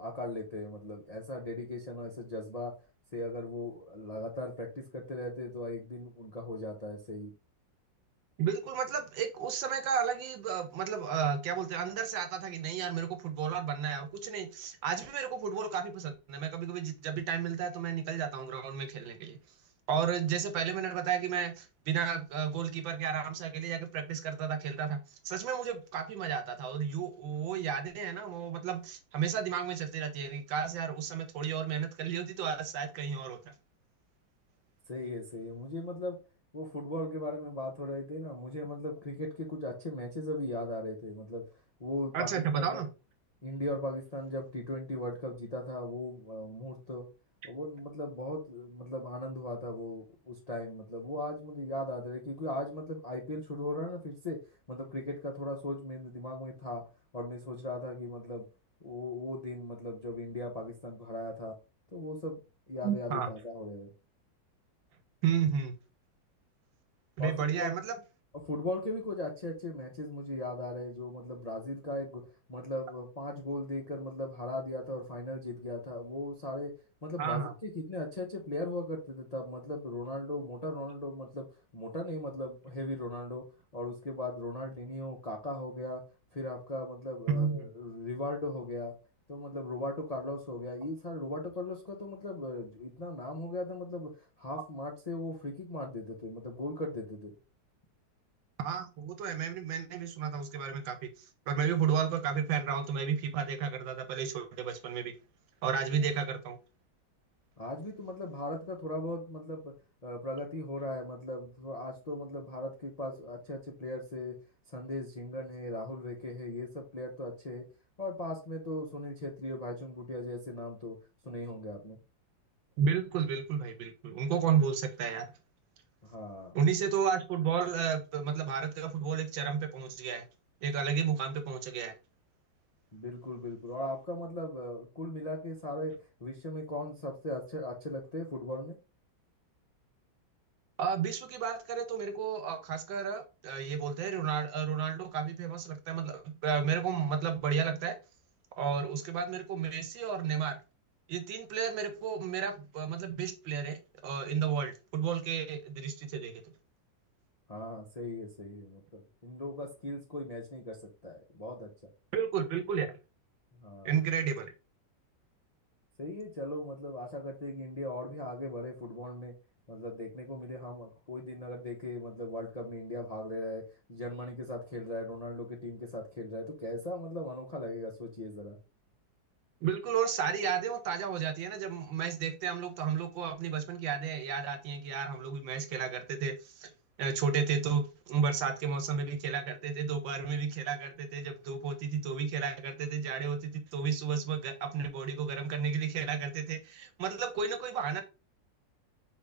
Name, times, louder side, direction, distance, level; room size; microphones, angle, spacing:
voice 1, 0.0-2.7 3.1-7.3 34.9-36.2 36.5-41.4 41.8-42.9 43.4-47.1 47.4-54.4 54.7-56.8 57.1-58.4 58.8-61.6 61.9-62.4 62.7-63.9 67.2-67.7 68.4-72.2 72.5-76.7 77.0-81.5 81.7-83.4 83.7-86.0 86.3-88.9 89.3-97.3 105.9-106.2 107.6-109.7 110.0-114.4 114.7-117.6 118.0-121.0 121.2-122.0 126.0-126.6 132.9-135.9 136.2-138.8 157.5-160.8 161.0-161.7 163.5-163.9 166.0-169.3 169.7-178.6, left 1 dB, 65° left, 0.3 m, -38 dB
voice 2, 8.4-19.4 19.9-33.5 42.1-42.9 62.8-63.3 65.2-65.7 67.2-67.9 77.2-77.5 87.3-87.7 98.6-101.1 101.5-105.1 105.6-106.6 122.8-125.3 126.5-130.3 130.6-131.9 140.8-148.0 148.6-150.6 151.1-156.4 162.1-163.0 163.8-164.5 179.6-186.7 187.0-198.0, right 7 dB, 85° right, 1.5 m, -32 dB
5.0 x 2.7 x 3.3 m
omnidirectional pair, 2.1 m